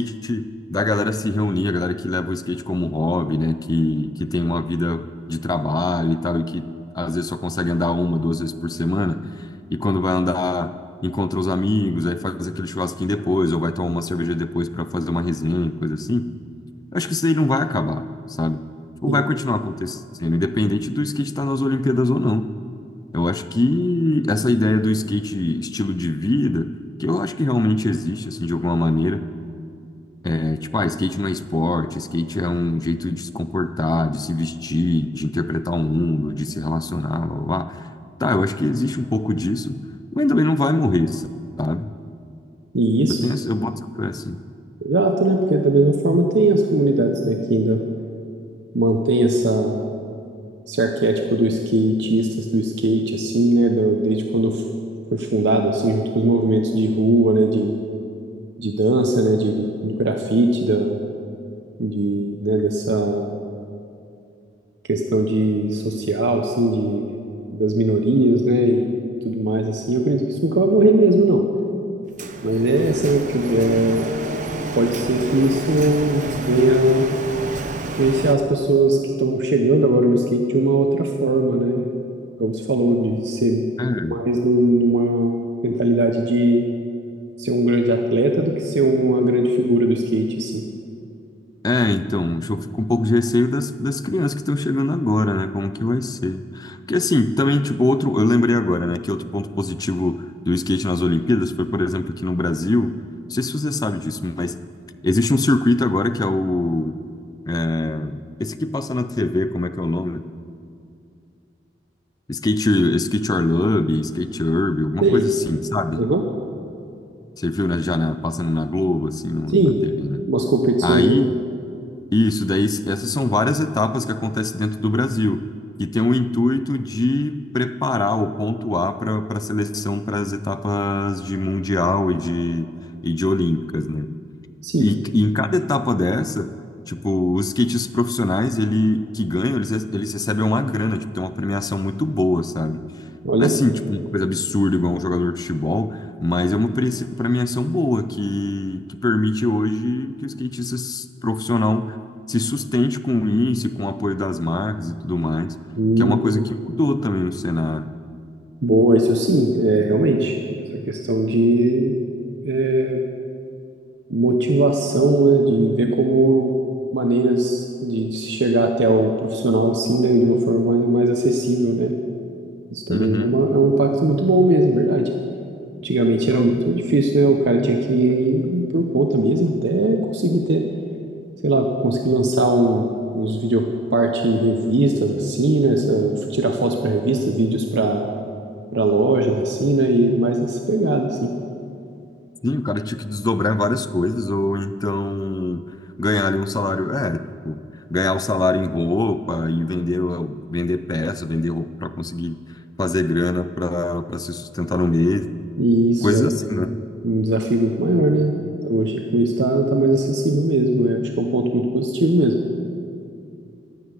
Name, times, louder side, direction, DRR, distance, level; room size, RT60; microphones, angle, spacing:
voice 1, 0.0-10.7 11.0-16.3 16.9-18.6 19.0-22.5 23.1-26.7 27.0-29.3 30.2-37.9 38.2-39.8 40.1-41.3 41.6-41.9 43.1-44.4 83.8-84.2 91.6-103.0 103.3-104.6 105.0-107.0 107.5-110.3 112.3-116.0 117.4-120.2 120.8-121.4 122.1-125.5 125.8-132.7 133.0-134.1 134.7-136.5 136.9-142.9 143.4-152.0 152.3-155.5 156.0-157.9 172.9-173.4 176.3-176.5 192.4-195.6 196.0-197.6 197.9-202.4 202.8-205.3 206.0-206.8, left 2 dB, 20° left, 12 dB, 0.4 m, -22 dB
voice 2, 42.7-43.2 44.8-47.8 48.7-49.8 50.7-54.6 55.1-57.7 58.6-61.0 61.8-63.2 64.9-67.1 67.5-68.9 69.2-71.4 72.4-74.1 74.8-77.1 78.0-81.9 82.4-83.6 84.1-86.7 87.4-90.6 115.0-115.3 116.0-116.2 119.5-119.8 120.3-121.2 134.6-134.9 143.2-143.5 155.8-156.3 158.6-160.4 160.9-162.0 162.4-163.0 164.1-166.5 166.9-171.9 172.7-175.1 175.8-180.6 181.4-188.1 188.7-191.3 205.6-206.2 207.0-212.4, right 1 dB, 75° right, 4 dB, 0.8 m, -19 dB
Printer, 72.2-78.4, right 2 dB, 45° right, 0.7 m, -29 dB
12.5 x 9.5 x 9.6 m, 2.5 s
head